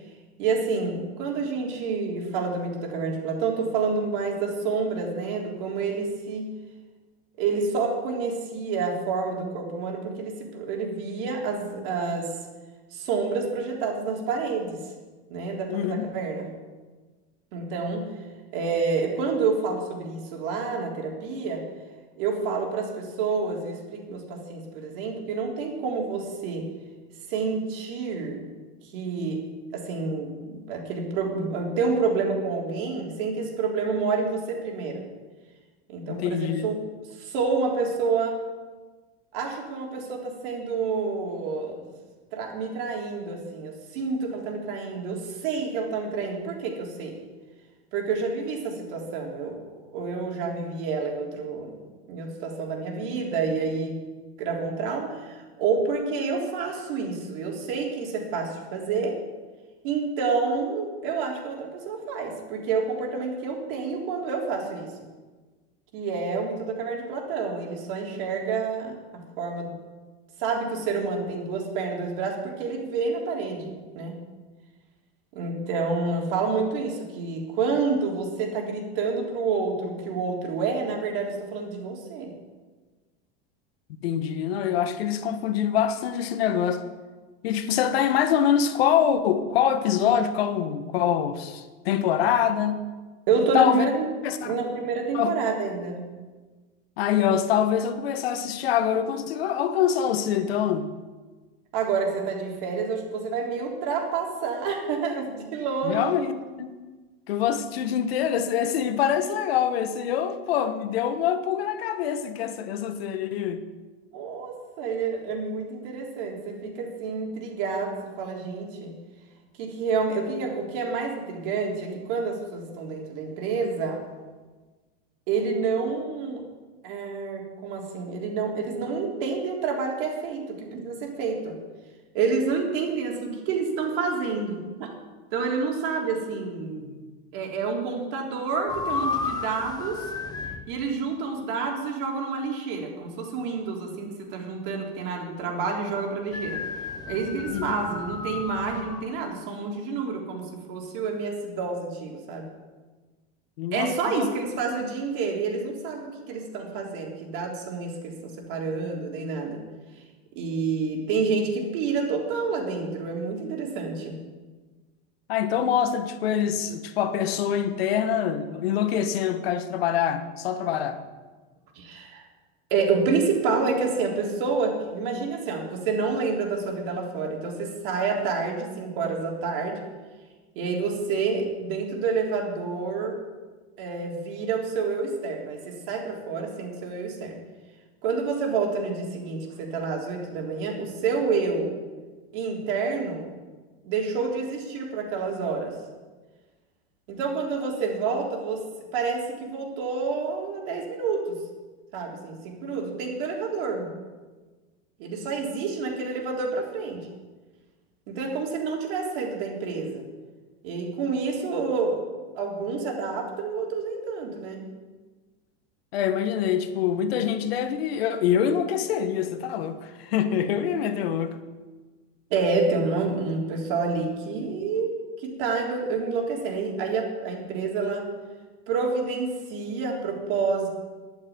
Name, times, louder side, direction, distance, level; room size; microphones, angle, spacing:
voice 1, 0.4-6.5 7.4-12.3 12.9-14.8 15.3-16.5 17.5-18.1 18.5-21.7 22.2-26.7 27.3-28.4 28.9-29.4 29.7-35.0 35.9-36.7 37.1-38.4 39.3-41.9 42.3-47.2 47.9-51.7 52.1-54.0 54.4-59.2 59.8-64.9 65.9-69.0 69.4-69.8 70.4-74.2 75.3-82.3 93.3-94.1 94.4-96.0 101.7-106.3 114.1-118.9 119.6-124.0 125.3-126.4 126.8-131.6 132.1-134.9 135.3-136.9 137.3-140.1 140.7-146.6 147.1-152.4 153.7-159.6 160.4-164.2 171.8-172.2 172.7-179.8 180.6-183.2 183.8-187.4 188.0-191.8 192.3-193.3 193.8-195.8 197.1-198.7 198.9-201.4 201.9-203.9 205.0-207.0 208.1-210.1 210.6-212.0 212.3-214.7 222.3-228.1 228.7-230.7, right 4 dB, 60° right, 3.6 m, -28 dB
voice 2, 15.7-16.1 36.1-36.7 84.0-86.8 87.4-92.8 93.5-93.8 94.2-94.6 95.1-95.3 97.0-100.9 105.8-106.7 107.3-113.6 147.5-147.8 153.6-154.3 165.3-171.0 215.9-221.4, left 9 dB, 75° left, 1.6 m, -25 dB
sound 1, 138.7-140.7 146.3-149.0, left 4 dB, 15° left, 1.0 m, -32 dB
11.0 x 9.6 x 9.5 m
supercardioid pair, 155°, 30 cm